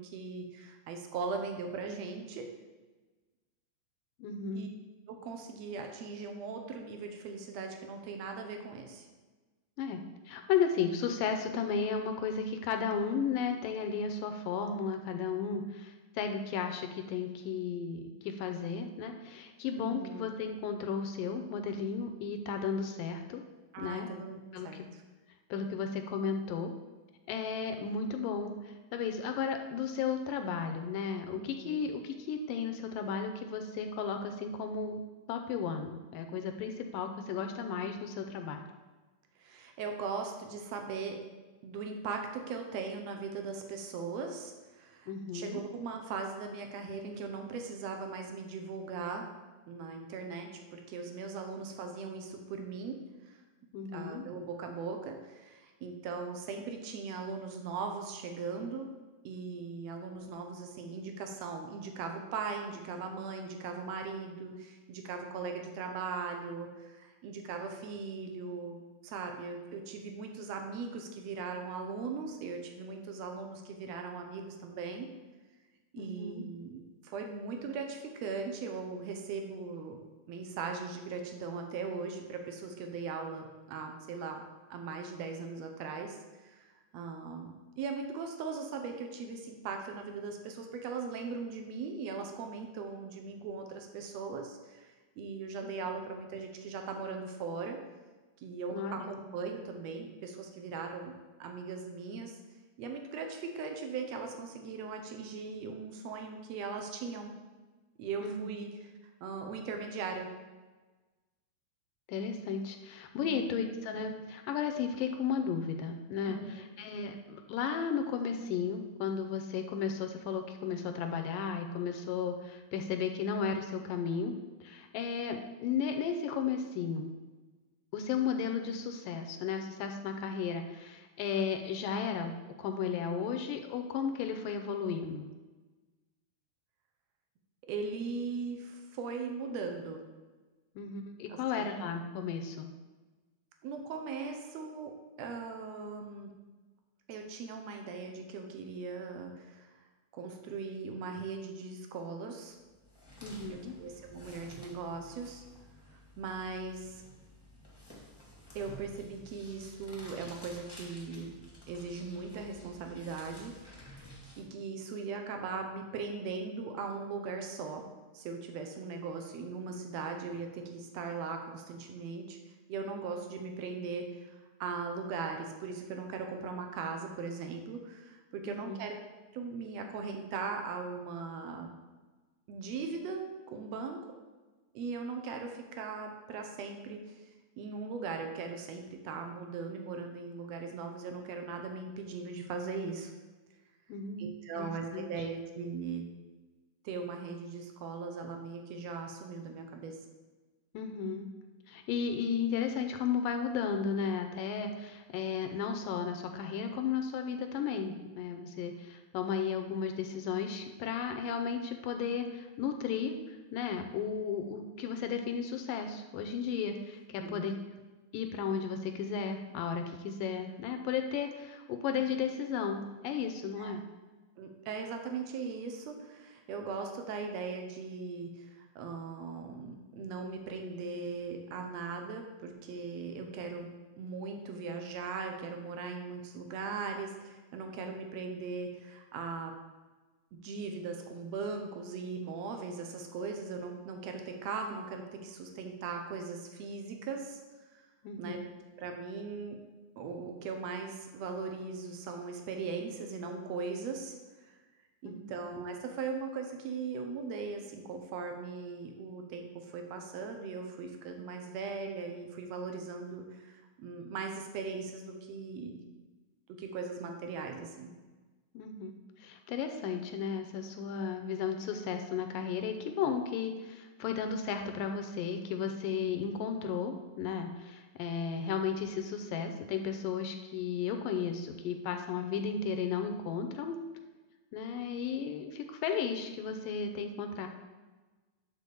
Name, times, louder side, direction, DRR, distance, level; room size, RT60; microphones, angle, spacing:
voice 1, 0.0-2.5 4.5-4.7 5.1-9.1 19.8-20.3 23.7-25.0 31.3-31.8 39.4-41.2 41.6-49.3 49.7-53.4 53.9-58.9 59.2-75.1 75.9-80.0 80.3-84.4 84.7-86.2 86.4-86.7 86.9-97.8 98.4-102.4 102.8-107.3 108.0-108.7 109.2-110.3 113.2-113.8 116.3-116.6 137.7-140.0 141.3-141.6 143.6-146.3 147.1-149.7 150.1-152.5 153.5-155.4 156.2-157.0 158.5-161.3 161.7-163.5 164.4-167.8 168.1-172.4 172.7-178.9 179.3-181.8 182.5-184.1 184.7-187.2 187.6-193.1 194.2-196.0 196.8-200.0 217.2-217.5 223.6-223.8 224.4-233.7 234.0-239.5 240.3-247.4 247.7-247.8 248.2-248.4 248.8-249.6 250.0-254.6 255.0-265.8 266.5-267.9, right 5 dB, 75° right, 4 dB, 1.5 m, -39 dB
voice 2, 4.2-4.7 9.8-23.4 23.8-24.1 24.5-24.9 25.5-26.7 27.3-35.0 35.3-38.6 45.1-45.6 53.7-54.2 76.0-76.4 95.9-96.0 98.7-99.1 108.2-108.5 112.1-124.3 124.6-127.1 127.9-132.3 132.6-135.3 140.8-142.7 153.2-153.8 178.5-178.8 193.9-195.3 200.7-201.3 201.7-217.8 218.1-223.8 248.0-248.4 255.0-255.2 268.5-268.9 269.2-283.8 284.5-287.5, left 6 dB, 80° left, 6 dB, 2.1 m, -34 dB
sound 1, 152.6-164.4, equal, 20° left, 0.6 m, -52 dB
10.0 x 4.1 x 6.7 m, 1.2 s
omnidirectional pair, 4.3 m